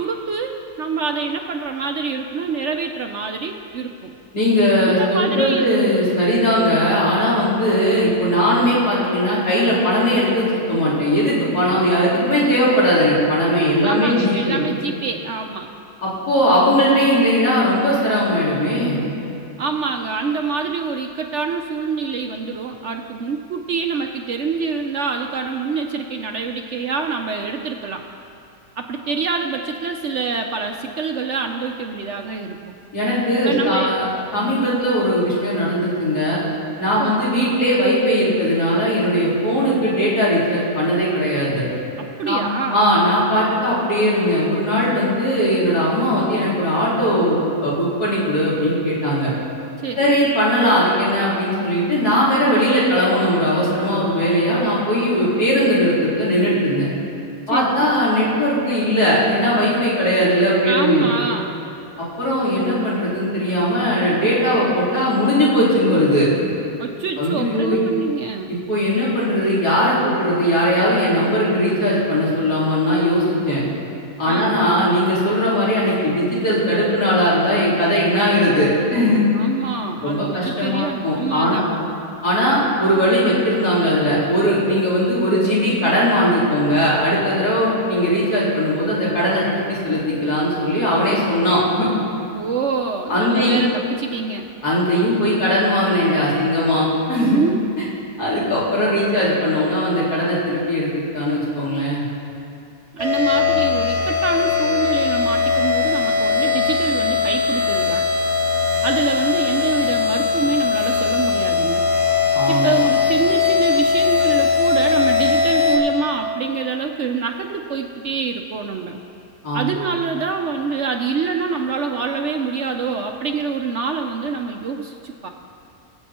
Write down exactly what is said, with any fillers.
நமக்கு நம்ம அதை என்ன பண்ற மாதிரி இருக்குன்னா நிறைவேற்ற மாதிரி இருக்கும். நீங்க சரிதாங்க. ஆனா வந்து இப்போ நானுமே பாத்தீங்கன்னா கையில பணமே எடுத்து சுத்த மாட்டேன். எதுக்கு பணம்? யாருக்குமே தேவைப்படாது எனக்கு பணமே. எல்லாமே எல்லாமே ஜிபே. ஆமா. அப்போ அவங்கள்ட்ட இல்லைன்னா ரொம்ப சிரமம் ஆயிடுமே. ஆமாங்க. அந்த மாதிரி ஒரு இக்கட்டான சூழ்நிலை வந்துடும். அதுக்கு முன்கூட்டியே நமக்கு தெரிஞ்சிருந்தா அதுக்கான முன்னெச்சரிக்கை நடவடிக்கையாக நம்ம எடுத்திருக்கலாம். அப்படி தெரியாத பட்சத்தில் சில பல சிக்கல்களை அனுபவிக்க வேண்டியதாக இருக்கும். எனக்கு சமீபத்தில் ஒரு விஷயம் நடந்துச்சுங்க. நான் வந்து வீட்டிலே வைஃபை இருக்கிறதுனால என்னுடைய ஃபோனுக்கு டேட்டா ரீசார்ஜ் பண்ணதே கிடையாது. அப்படியா? ஆ நான் பார்த்துட்டு அப்படியே இருந்தேன். ஒரு நாள் வந்து என்னோட அம்மா வந்து எனக்கு ஒரு ஆட்டோ புக் பண்ணி கொடு அப்படின்னு கேட்டாங்க. சரி பண்ணலாம், அதுக்கு என்ன அப்படின்னு சொல்லிட்டு நான் வேற வெளியில கிளம்பணும் ஒரு அவசரமா ஒரு வேலையா. நான் போய் பேருந்து நிறுத்தத்துல நின்றுட்டு இருந்தேன். பார்த்தா நெட்வொர்க் இல்லை, ஏன்னா வைஃபை கிடையாது அப்படின்னு. அப்புறம் என்ன பண்றதுன்னு தெரியாம டேட்டாவை போட்டா முடிஞ்சு போச்சுன்னு வருது. இப்போ என்ன பண்றது, யாரை கூப்பிடுறது, யாரையாவது என் நம்பருக்கு ரீசார்ஜ் பண்ண சொல்லாமான்னா யோசிச்சேன். ஆனா நான் நீங்க சொல்ற மாதிரி அன்னைக்கு டிஜிட்டல் தடுப்பு நாளா இருந்தா என் கதை என்ன ஆகுது, ரொம்ப கஷ்டமா இருக்கும். ஆனா ஆனா ஒரு வழி வச்சிருந்தாங்க. அதுல ஒரு நீங்க வந்து ஒரு ஜிபி கடன் வாங்கிக்கோங்க, அடுத்த தடவை நீங்க ரீசார்ஜ் பண்ணும்போது அந்த கடனை திருப்பி செலுத்திக்கலாம்னு சொல்லி அவனே சொன்னான். அங்கேயும் தப்பிச்சிட்டீங்க. அங்கேயும் போய் கடன் வாங்கினேங்க அசிங்கமா. அதுக்கப்புறம் ரீசார்ஜ் பண்ணோம்னா அந்த கடனை திருப்பி எடுத்துக்கிட்டான்னு வச்சுக்கோங்களேன். அந்த மாதிரி ஒரு இக்கட்டான சூழ்நிலையில மாட்டிக்கும் போது நமக்கு வந்து டிஜிட்டல் வந்து கை கொடுக்குறது தான். அதுல வந்து எந்த வித மறுப்புமே நம்மளால சொல்ல முடியாதுங்க. இப்போ ஒரு சின்ன சின்ன விஷயங்கள்ல கூட நம்ம டிஜிட்டல் மூலியமா அப்படிங்கிற அளவுக்கு நகர்ந்து போய்கிட்டே இருக்கோம் நம்ம. அதனாலதான் வந்து அது இல்லைன்னா நம்மளால வாழவே முடியாதோ அப்படிங்கிற ஒரு நாளை வந்து நம்ம யோசிச்சுப்பா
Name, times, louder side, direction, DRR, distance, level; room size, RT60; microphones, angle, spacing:
voice 1, 0.0-4.1 4.9-5.7 13.8-15.7 19.6-28.0 28.8-32.8 33.4-33.9 37.0-37.3 42.0-42.9 49.8-50.2 57.5-58.0 60.6-61.5 66.8-68.6 74.3-74.5 79.3-81.7 92.3-94.4 97.2-97.7 102.9-108.1 108.8-111.8 112.5-119.0 119.5-125.3, right 5 dB, 60° right, 4 dB, 0.9 m, -25 dB
voice 2, 4.3-14.6 16.0-19.0 32.9-34.1 34.3-36.4 36.8-41.6 42.3-42.4 42.7-49.3 50.0-56.9 57.5-61.1 62.0-66.3 67.2-67.8 68.5-73.6 74.2-79.2 80.0-81.6 82.2-91.9 93.1-93.6 94.6-97.4 98.2-100.9 101.1-102.0 112.3-112.7 119.4-119.7, equal, 75° left, -8 dB, 4.0 m, -19 dB
sound 1, 103.0-115.8, left 5 dB, 45° left, 2.5 m, -19 dB
21.5 x 8.0 x 4.3 m, 2.7 s
omnidirectional pair, 1.7 m